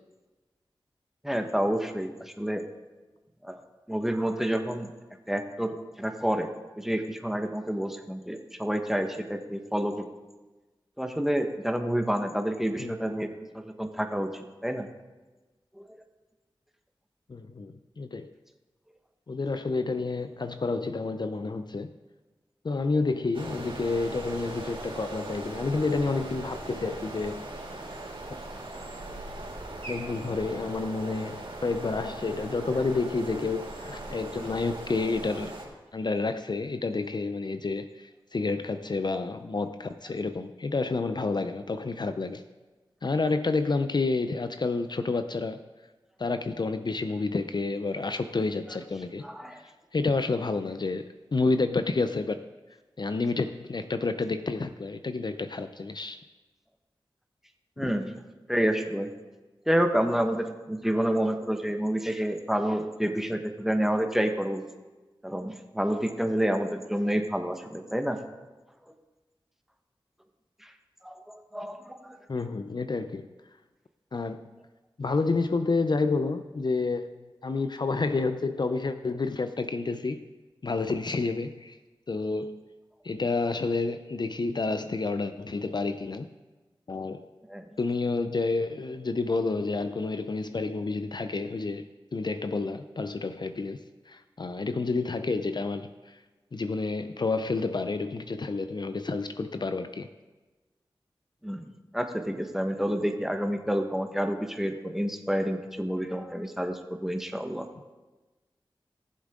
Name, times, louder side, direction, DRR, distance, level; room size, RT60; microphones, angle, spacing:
voice 1, 1.2-2.6 3.4-3.6 3.9-4.9 5.3-6.5 6.8-10.0 11.0-13.3 13.5-14.9 15.8-15.9 28.2-28.3 49.2-49.6 57.8-58.2 58.5-59.1 59.7-64.6 65.2-68.2 70.6-70.7 71.0-72.2 87.5-87.7 101.4-101.7 101.9-107.7, equal, 5° right, 5 dB, 1.3 m, -29 dB
voice 2, 17.3-18.3 19.3-21.9 22.6-27.5 29.9-35.6 35.9-42.4 43.0-45.6 46.2-49.2 49.5-51.0 51.3-52.4 53.0-56.2 57.8-57.9 72.3-73.3 74.1-74.5 75.0-77.1 77.4-80.2 80.6-81.8 82.1-82.7 83.0-86.3 86.9-87.3 87.8-91.8 92.1-96.2 96.5-100.1, left 3 dB, 50° left, 9 dB, 0.5 m, -29 dB
sound 1, 23.3-35.6, right 2 dB, 70° right, 3.2 m, -40 dB
18.0 x 7.3 x 3.7 m, 1.2 s
cardioid pair, 40°, 9 cm